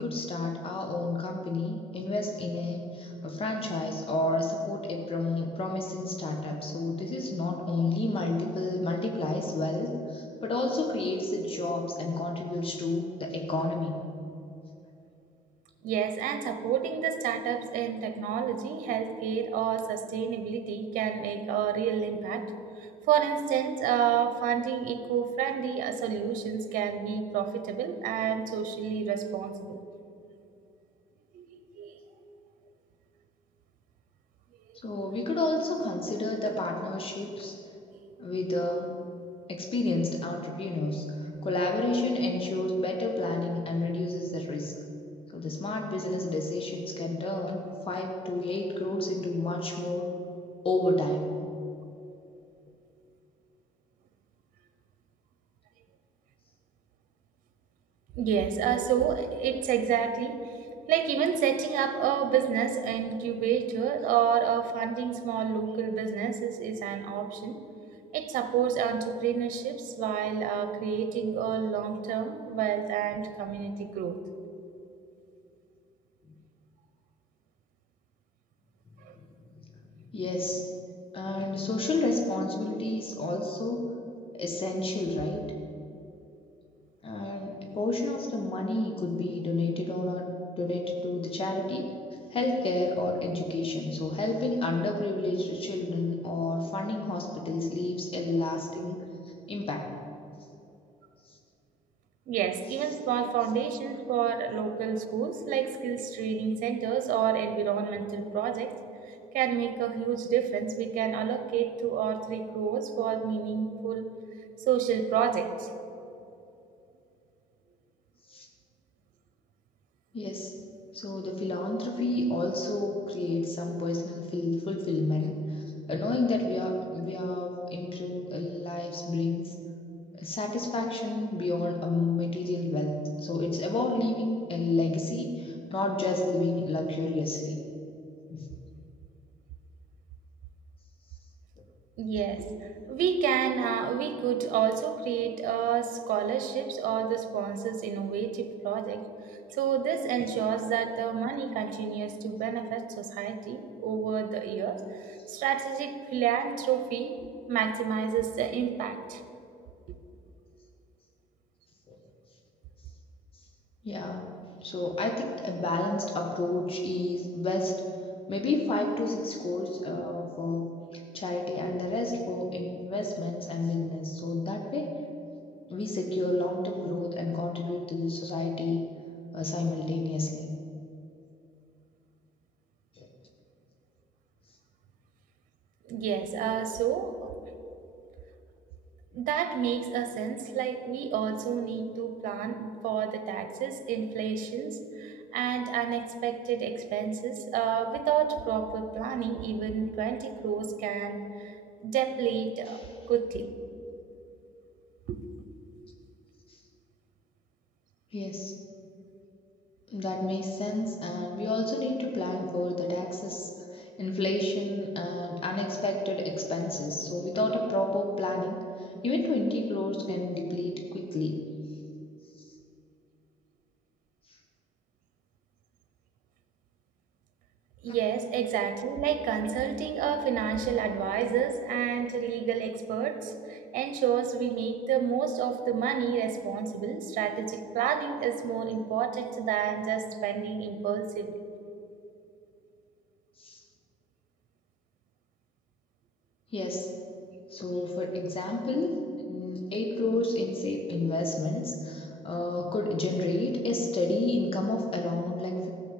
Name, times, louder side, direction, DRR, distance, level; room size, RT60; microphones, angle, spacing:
voice 1, 0.0-14.0 34.7-37.6 38.2-39.0 39.5-44.7 45.3-50.1 50.6-51.4 79.2-79.3 80.1-80.6 81.1-83.9 84.3-85.5 87.0-90.2 90.6-91.9 92.3-99.9 101.2-101.4 118.3-118.5 120.1-120.5 120.9-129.6 130.1-137.6 138.3-138.5 161.9-162.0 163.8-164.3 164.6-167.8 168.3-175.0 175.7-178.8 179.3-180.4 183.0-183.1 202.8-203.0 206.5-206.6 208.1-208.6 209.9-221.5 222.4-222.5 224.3-224.4 227.8-227.9 243.4-243.6 246.5-246.9 247.5-255.7, left 2 dB, 40° left, 3 dB, 1.4 m, -30 dB
voice 2, 15.8-22.5 22.8-29.8 31.3-31.9 58.1-60.4 60.9-67.6 68.1-74.2 79.1-79.2 102.3-108.7 109.1-114.1 114.7-115.7 142.0-142.5 142.9-149.0 149.3-159.2 185.9-187.3 189.1-203.5 205.1-205.2 227.8-241.4, right 8 dB, 80° right, 10 dB, 0.9 m, -29 dB
14.0 x 7.2 x 7.6 m, 2.7 s
cardioid pair, 95°, 14 cm